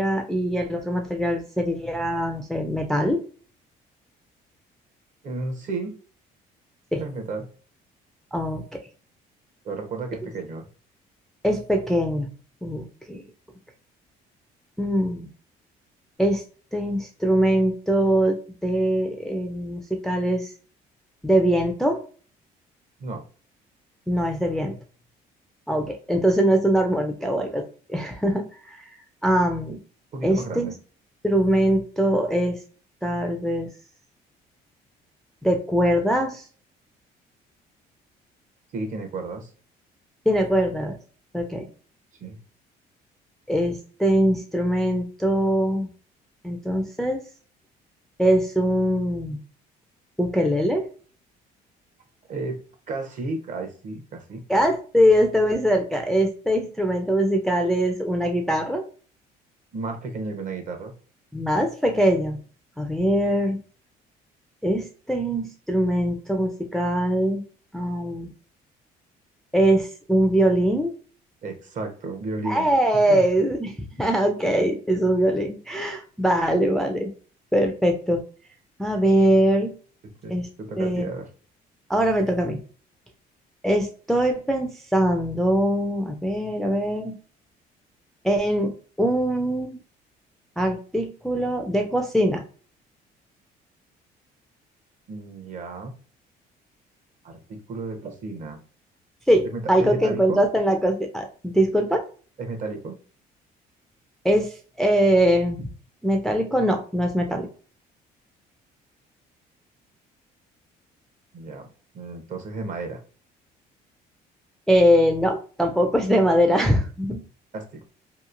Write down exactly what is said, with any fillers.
y el otro material sería, no sé, metal. Eh, sí, es Sí. metal, Ok. pero recuerda que es Es, pequeño. es pequeño. Ok, ok. Mm. Este instrumento de, eh, musical es de viento. No, No es de viento. Ok, entonces no es una armónica o algo así. Am, un poquito más este grande. instrumento es tal vez de cuerdas. Sí, tiene cuerdas. Tiene cuerdas. Ok. Sí. Este instrumento, entonces, es un ukelele. Eh, casi, casi, casi. Casi estoy muy cerca. Este instrumento musical es una guitarra Más pequeño que una guitarra. más pequeño. A ver, este instrumento musical, um, es un violín. Exacto, un violín. ¡Ey! Ok, es un violín. Vale, vale. Perfecto. A ver, Este, te toca a ti, a este, ver. ahora me toca a mí. Estoy pensando, a ver, a ver, en un artículo de cocina. Ya. Artículo de cocina. ¿Es, Sí, meta- es algo que metálico? encuentras en la cocina. Disculpa, ¿Es metálico? ¿es eh, metálico? No, no es metálico. Ya. Entonces de madera. Eh, no, tampoco es de madera. Plástico.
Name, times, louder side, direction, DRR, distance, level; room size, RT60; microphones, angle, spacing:
voice 1, 0.0-3.2 6.9-7.0 8.3-8.8 11.4-12.3 12.6-13.2 14.8-15.3 16.2-16.4 16.7-20.5 21.2-22.0 24.1-24.7 25.7-28.8 29.2-29.8 30.2-30.7 31.2-32.6 33.0-33.7 35.4-36.4 40.3-41.0 41.3-41.7 43.5-45.9 46.4-47.2 48.2-49.4 50.2-50.9 54.5-58.9 61.3-62.4 62.8-63.6 64.6-67.4 67.7-68.3 69.5-70.9 72.4-77.1 77.5-78.2 78.8-79.7 80.3-80.5 80.8-81.1 81.9-82.6 83.6-87.1 88.2-89.8 90.6-92.4 99.3-102.0 104.2-104.5 104.8-105.6 106.0-107.5 114.7-117.2, equal, ahead, 3 dB, 0.4 m, -22 dB
voice 2, 5.2-6.0 7.0-7.5 9.6-10.7 23.0-23.2 30.1-30.7 38.7-39.5 42.2-42.4 52.3-52.6 52.9-54.4 59.7-60.9 71.4-72.7 73.1-73.2 80.2-81.3 95.1-95.9 97.2-98.6 99.5-100.4 102.4-103.0 111.3-111.7 111.9-113.0 117.5-117.8, right 3 dB, 50° right, 5 dB, 0.7 m, -33 dB
2.9 x 2.4 x 2.4 m, 0.40 s
cardioid pair, 110°, 17 cm